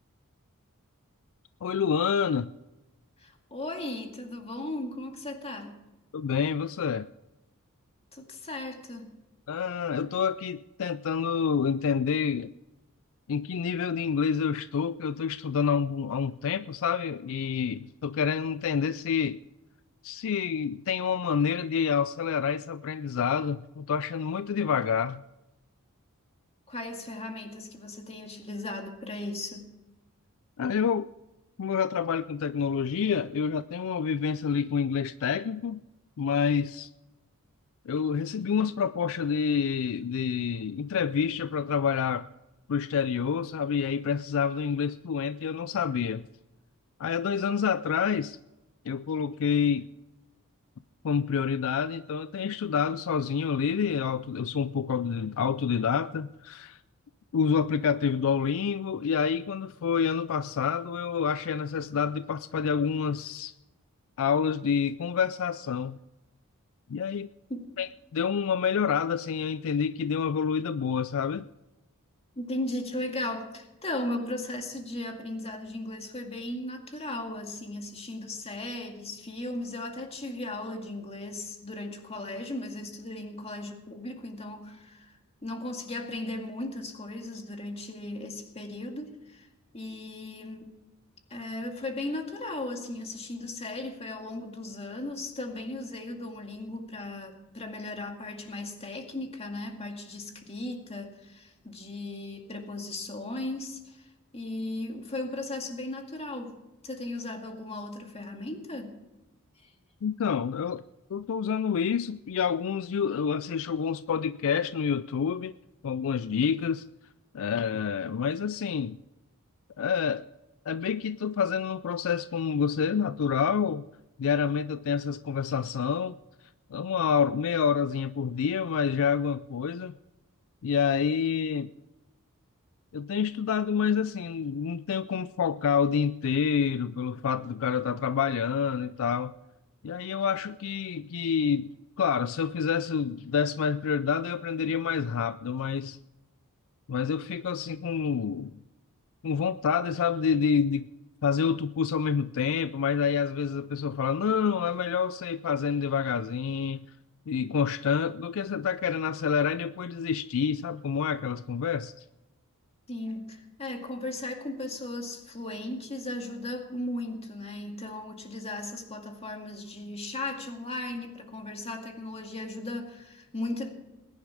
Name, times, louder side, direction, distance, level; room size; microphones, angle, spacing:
voice 1, 1.6-2.5 6.1-7.1 9.5-12.5 13.3-19.4 20.0-25.2 30.6-31.1 31.6-35.8 36.2-36.9 37.9-42.3 42.7-46.2 47.0-48.4 48.9-49.9 51.0-56.8 57.3-63.5 64.2-66.0 66.9-67.3 67.8-71.5 110.0-110.8 111.1-115.5 115.8-116.8 117.3-119.0 119.8-120.2 120.7-123.8 124.2-126.2 126.7-129.9 130.6-131.7 132.9-139.3 139.8-146.0 146.9-148.6 149.2-150.9 151.2-156.9 157.3-162.0, left 7 dB, 65° left, 0.4 m, -28 dB
voice 2, 3.2-5.8 8.1-9.2 26.7-29.7 67.5-67.7 72.4-85.2 85.4-89.5 89.7-90.7 91.3-109.0 109.6-109.7 162.9-173.7, left 2 dB, 30° left, 2.1 m, -36 dB
20.0 x 11.0 x 4.9 m
head